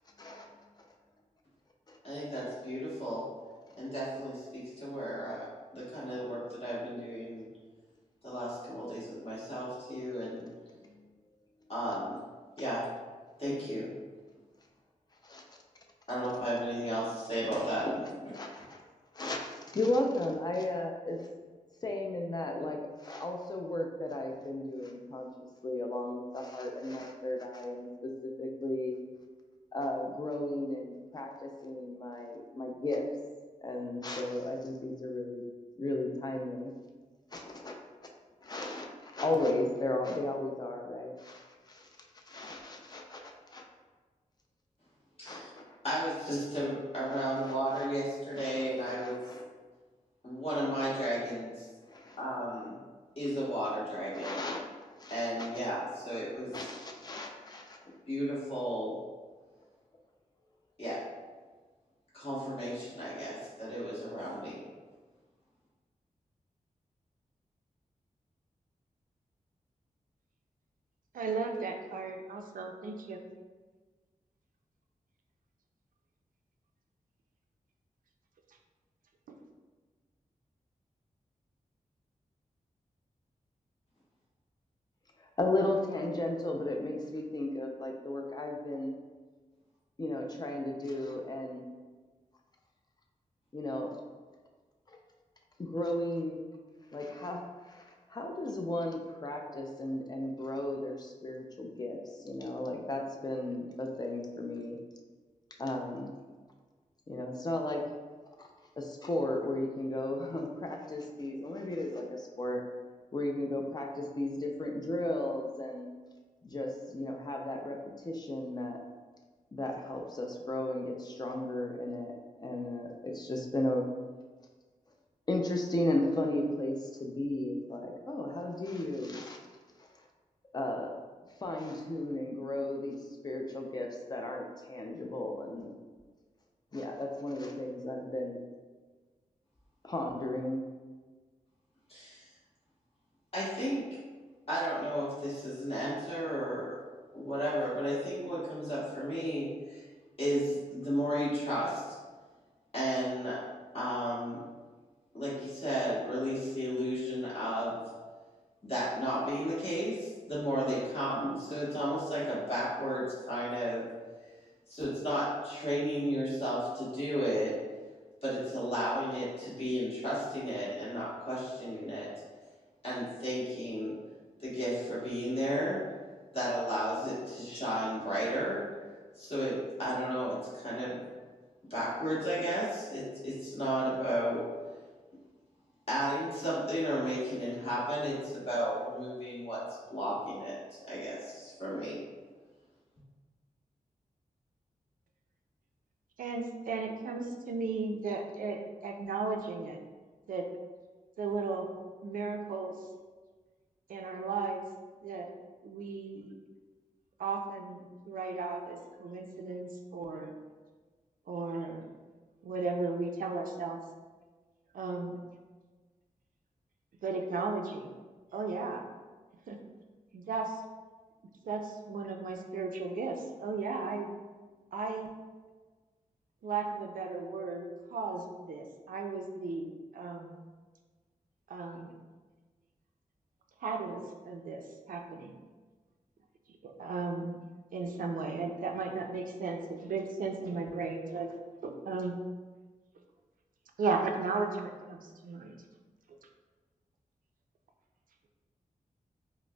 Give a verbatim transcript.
I think that's beautiful and definitely speaks to where uh, the kind of work that I've been doing the last couple of days with myself too. And um, yeah, thank you. I don't know if I have anything else to say about that. You're welcome. I, uh, it's same in that, like, also work that I've been doing consciously along with the heart and my third eye, and specifically uh, growing and practicing my, my gifts. And so I think these are really, really timely. Always, they're all, they always are, right? I was just around water yesterday, and I was, one of my dragons um, is a water dragon. And yeah, so it was beautiful, yeah, confirmation, I guess, that it was around me. I love that card also, thank you. A little tangential, but it makes me think of like the work I've been, you know, trying to do, and, you know, growing, like how how does one practice and, and grow their spiritual gifts, you know, like that's been a thing for me. Um, you know, it's not like a sport where you can go practice these, or maybe it is like a sport, where you can go practice these different drills and just, you know, have that repetition that that helps us grow and get stronger in it. And uh, it's just been a interesting and funny place to be. Like, oh, how do you uh, fine tune and grow these spiritual gifts that aren't tangible? And yeah, that's one of the things I've been pondering. I think, I don't know if this is an answer or whatever, but I think what comes up for me is the more you trust and, um, like you said, release the illusion of that not being the case, the more they come. So it's almost like a backwards kind of, so it's not training yourself to do it, but it's allowing it to be and trusting it and not questioning it. And thanking the gift for being there, that allows it to shine brighter. So it, I don't know, it's kind of backwards, I guess. It's it's not about adding something or making it happen. It's about removing what's blocking it, I guess, for me. And then it comes to me that it, acknowledging it, that the little miracles in our lives that we often write off as coincidence or or whatever we tell ourselves. Um, but acknowledging, oh yeah, that's that's one of my spiritual gifts. Oh yeah, I I lack of a better word, caused this. I was the um, Um, catalyst of this happening um, in some way. And that might not make sense. It makes sense in my brain, but um, yeah, acknowledgement comes to mind.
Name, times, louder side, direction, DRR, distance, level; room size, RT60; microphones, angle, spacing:
voice 1, 0.2-0.5 0.8-0.9 1.9-2.0 5.1-5.3 10.8-11.2 15.2-15.4 17.8-17.9 18.3-18.8 19.1-21.3 21.8-25.3 25.6-29.0 29.7-33.0 33.6-35.4 35.8-36.7 37.3-37.8 38.4-43.6 45.3-45.8 47.1-47.9 48.4-49.4 51.9-52.2 54.1-54.7 55.0-55.1 55.4-55.5 56.5-57.9 85.2-89.0 90.0-91.6 93.5-93.9 94.9-95.0 95.6-96.4 96.9-104.8 105.6-106.1 107.1-107.8 108.4-108.5 108.8-112.6 113.1-115.9 116.4-118.8 119.5-122.1 122.4-123.9 125.3-129.4 129.8-129.9 130.5-130.9 131.4-135.8 136.7-138.4 139.8-140.6, left 1 dB, 30° left, 2 dB, 0.4 m, -35 dB
voice 2, 2.0-3.3 3.8-7.5 8.2-10.5 11.7-12.2 12.6-12.9 13.4-13.9 16.1-17.9 18.2-18.3 45.2-45.5 45.8-49.2 50.2-51.7 52.2-52.8 53.2-54.4 55.1-56.6 58.1-59.0 60.8-61.0 62.1-64.6 141.9-142.3 143.3-143.9 144.5-146.8 147.1-149.8 150.2-152.0 152.7-153.4 153.7-154.4 155.1-157.8 158.6-163.9 164.7-167.6 168.2-172.1 172.8-174.0 174.4-175.8 176.3-178.7 179.2-181.0 181.7-184.5 185.9-189.6 189.9-192.0, equal, 45° left, -9 dB, 1.2 m, -34 dB
voice 3, 71.1-73.2 79.3-79.4 196.2-199.8 200.3-200.5 201.2-201.7 202.0-202.8 203.9-204.7 205.0-205.3 205.6-206.4 207.2-210.3 211.3-211.9 212.4-213.8 214.7-215.2 217.0-218.0 218.3-218.8 219.5-219.6 220.1-220.6 221.4-224.1 224.7-225.1 226.4-230.4 231.5-231.9 233.6-235.4 236.6-237.4 237.7-241.3 241.6-242.2 243.8-245.6, right 4 dB, 80° right, 4 dB, 0.4 m, -35 dB
4.9 x 2.0 x 2.2 m, 1.4 s
wide cardioid pair, 110°, 14 cm